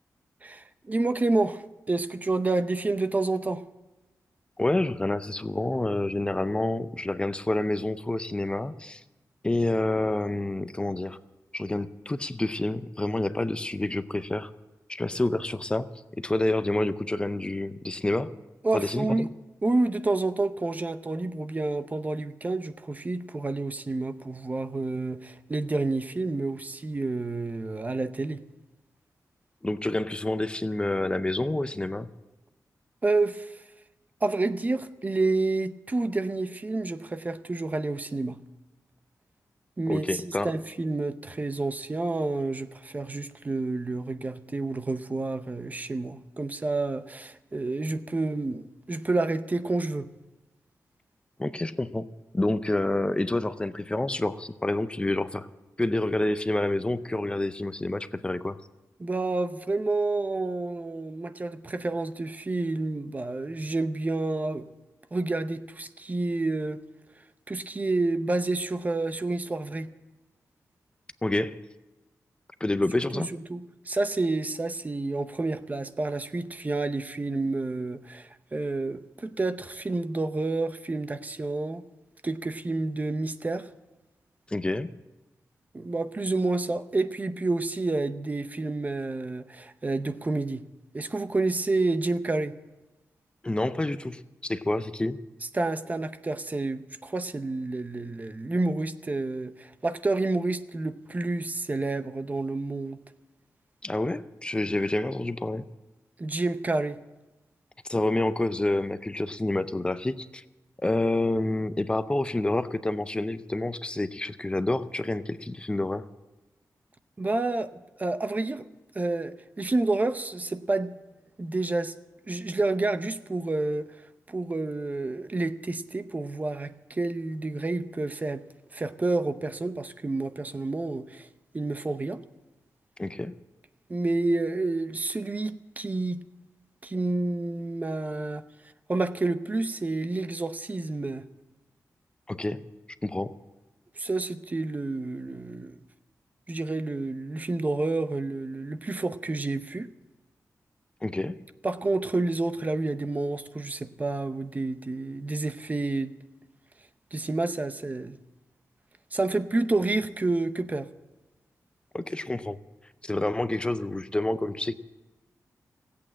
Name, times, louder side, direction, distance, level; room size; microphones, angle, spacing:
voice 1, 0.4-3.6 18.6-19.3 19.6-28.4 33.0-33.6 34.2-38.4 39.8-50.1 59.0-64.7 65.1-66.8 67.5-69.9 73.1-81.8 82.2-83.7 85.7-90.6 90.9-92.5 95.5-103.0 106.2-107.0 117.2-118.7 118.9-120.9 121.4-121.9 122.3-123.9 124.3-128.4 128.7-131.3 131.5-132.2 133.9-136.2 136.8-138.4 138.9-141.2 144.0-145.8 146.5-149.9 151.6-156.1 157.1-158.2 159.1-160.9, right 2 dB, 25° right, 0.7 m, -29 dB
voice 2, 4.6-9.0 9.4-11.2 11.5-14.5 14.9-18.3 18.7-19.3 29.6-32.1 39.9-40.5 51.4-52.1 52.3-55.5 55.8-58.6 71.2-71.6 72.6-73.3 84.5-84.9 93.4-95.2 103.8-105.7 107.9-110.4 110.8-116.0 133.0-133.3 142.3-142.6 143.0-143.3 151.0-151.3 161.9-162.6 163.0-164.7, left 2 dB, 15° left, 0.5 m, -28 dB
16.5 x 8.5 x 8.7 m
wide cardioid pair, 125°, 6 cm